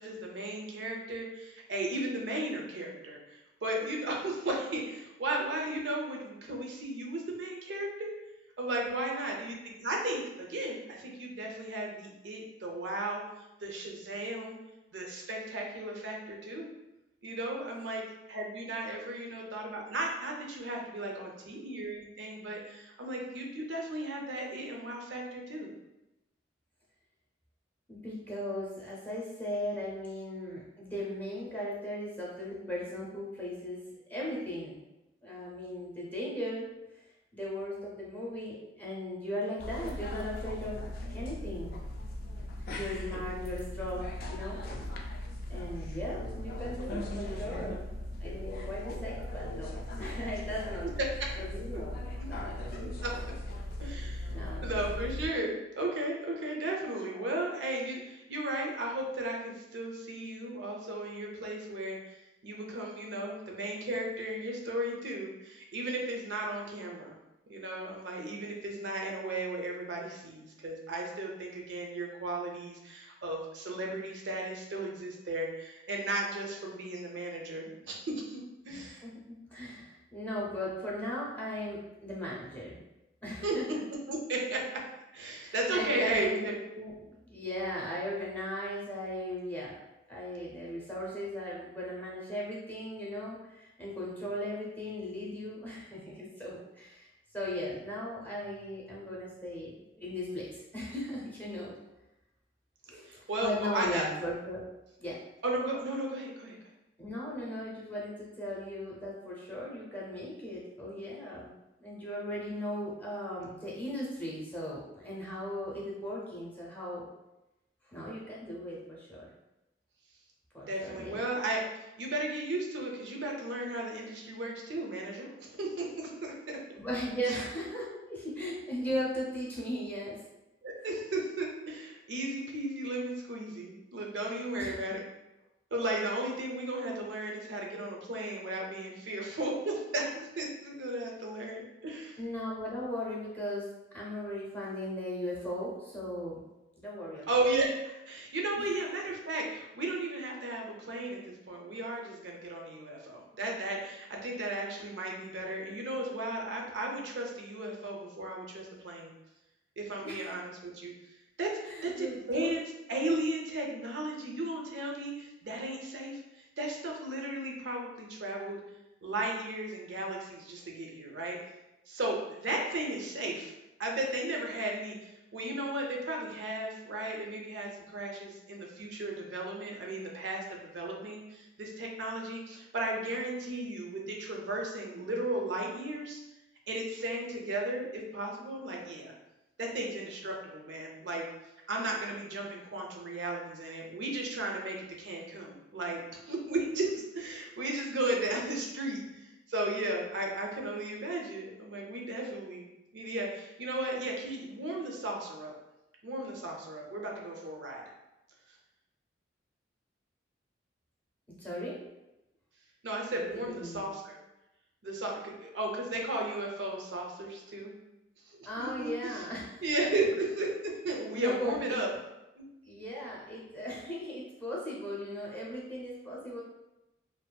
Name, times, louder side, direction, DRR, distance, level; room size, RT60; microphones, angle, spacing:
voice 1, 0.0-8.1 8.6-13.2 13.6-14.6 14.9-16.7 17.2-25.7 51.2-51.3 52.8-53.1 53.8-54.3 54.6-62.2 62.4-67.2 67.5-79.0 83.4-83.8 84.1-84.9 85.1-86.5 103.1-104.1 105.4-106.6 120.7-126.6 127.3-127.4 130.6-135.0 135.7-142.2 147.3-159.1 159.8-160.9 161.4-162.6 162.9-168.6 169.0-171.4 171.9-173.5 173.8-186.2 186.7-189.1 189.6-191.3 191.7-202.7 202.9-205.5 206.0-207.8 212.8-214.2 214.8-217.7 218.3-219.2 219.6-221.9 222.4-222.5, right 1 dB, 80° right, 0 dB, 0.5 m, -35 dB
voice 2, 27.9-34.8 35.2-36.7 37.3-40.8 41.1-41.7 42.6-44.6 45.5-47.9 48.2-49.7 50.0-50.9 51.4-51.9 52.2-52.8 54.3-54.9 57.1-57.3 78.7-82.8 83.2-83.6 85.4-89.7 90.1-97.1 97.3-101.7 102.9-103.1 103.4-104.6 105.0-105.2 107.0-111.5 111.8-117.1 117.9-119.3 120.5-121.2 126.7-130.2 134.5-135.0 142.2-143.6 143.9-146.4 146.7-147.4 148.6-148.7 160.0-160.3 161.6-162.5 211.4-211.8 213.2-213.8 218.5-219.5 219.8-220.0 221.1-221.8 222.7-226.4, left 1 dB, 10° left, -6 dB, 0.6 m, -38 dB
sound 1, 39.6-55.3, left 1 dB, 55° left, 0.3 m, -38 dB
2.6 x 2.4 x 2.2 m, 0.94 s
head